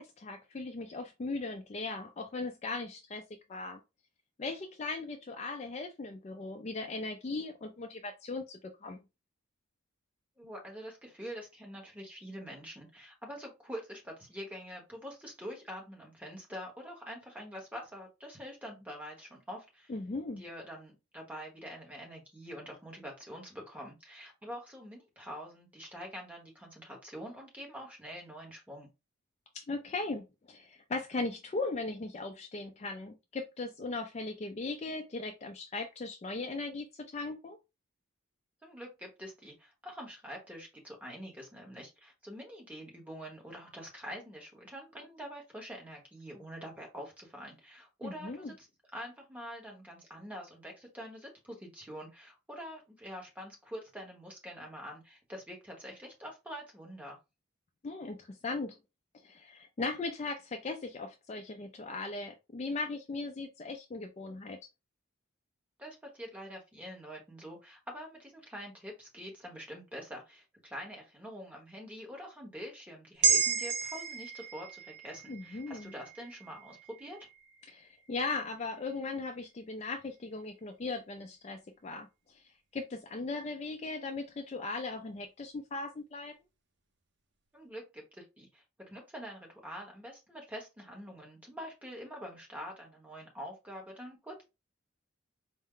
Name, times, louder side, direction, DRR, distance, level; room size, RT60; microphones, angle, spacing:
voice 1, 0.0-3.2 3.5-3.8 4.4-9.0 19.9-20.4 29.7-37.6 48.0-48.5 57.8-58.8 59.2-64.6 75.3-75.9 77.7-82.4 82.7-86.3, left 3 dB, 30° left, 5 dB, 0.3 m, -38 dB
voice 2, 10.4-19.9 20.4-28.9 38.6-48.7 48.9-57.2 65.8-77.2 87.5-94.5, equal, 5° right, 0 dB, 1.0 m, -45 dB
sound 1, 73.2-77.7 78.1-78.3, right 6 dB, 55° right, 0.6 m, -33 dB
4.3 x 2.1 x 3.7 m, 0.26 s
head